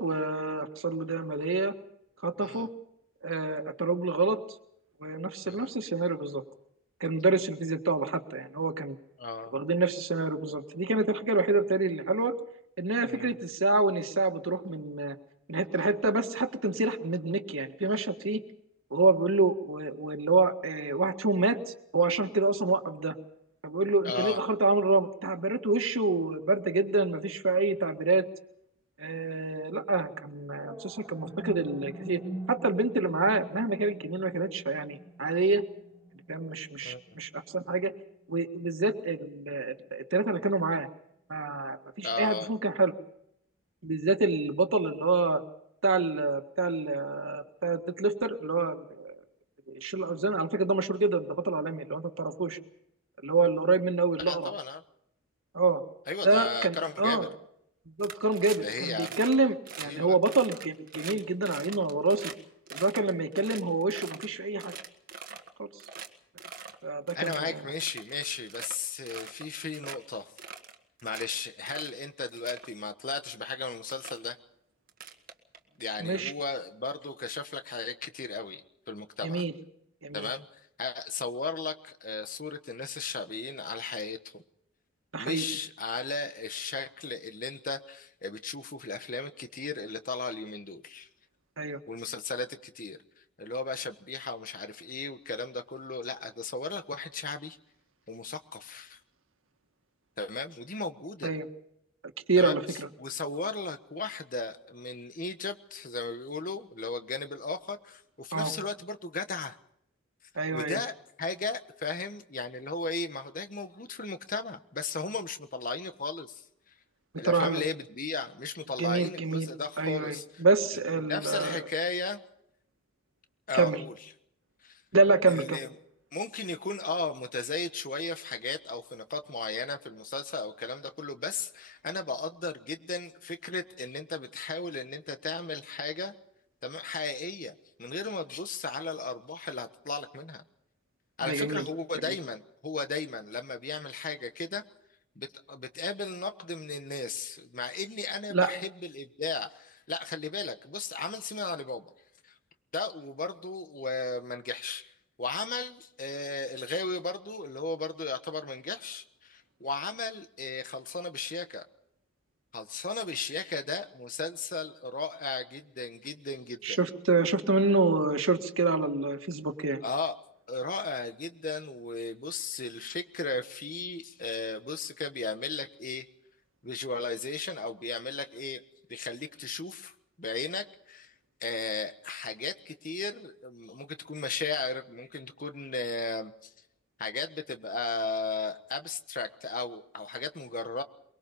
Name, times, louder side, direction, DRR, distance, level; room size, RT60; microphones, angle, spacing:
voice 1, 0.0-1.7 2.2-2.7 3.2-4.4 5.0-6.4 7.0-9.0 9.5-12.3 12.8-15.2 15.5-18.4 18.9-23.1 23.6-28.3 29.0-32.2 32.5-35.6 36.3-37.9 38.3-40.9 41.3-42.9 43.8-45.4 45.8-49.1 49.7-52.6 53.2-54.5 55.5-55.8 56.2-57.3 57.9-62.3 62.7-64.7 65.6-65.7 66.8-67.6 76.0-76.3 79.2-79.5 80.0-80.3 85.1-85.4 91.6-91.8 101.2-101.4 102.3-102.9 108.3-108.5 110.3-110.8 117.2-117.6 118.8-119.5 119.8-121.6 123.5-123.8 124.9-125.6 141.2-141.6 142.1-142.2 148.3-148.5 166.6-169.8, right 3 dB, 90° right, 7 dB, 1.7 m, -27 dB
voice 2, 5.4-5.7 9.2-9.6 13.0-13.3 24.0-24.4 36.8-37.0 42.0-42.5 54.2-54.8 56.1-57.3 58.6-59.2 59.8-60.2 67.1-70.3 71.0-74.4 75.8-79.4 80.1-80.4 80.8-84.4 85.2-91.1 91.9-93.0 93.4-97.6 98.1-99.0 100.2-101.3 102.4-109.6 110.5-110.9 111.2-116.4 117.2-120.2 121.1-122.2 123.5-123.9 124.6-124.8 125.3-125.7 126.1-136.1 136.6-137.5 137.8-140.4 141.2-144.6 145.2-151.8 152.7-154.9 155.2-161.6 162.5-166.8 169.8-170.1 170.5-176.0 176.6-178.6 178.9-179.9 180.2-181.1 181.4-186.3 187.0-190.8, left 4 dB, 45° left, 9 dB, 1.3 m, -35 dB
sound 1, 30.5-38.6, right 1 dB, 15° right, 7.4 m, -44 dB
sound 2, 58.0-58.7 59.0-59.4 59.7-59.9 60.2-62.4 62.7-64.3 64.6-65.5 65.8-66.1 66.4-66.8 67.1-67.4 67.8-68.7 69.1-69.5 69.7-70.0 70.4-71.3 71.7-71.9 72.3-72.7 73.5-73.6 73.9-74.2 74.9-75.8, right 6 dB, 45° right, 1.8 m, -42 dB
23.5 x 23.0 x 5.5 m, 0.73 s
head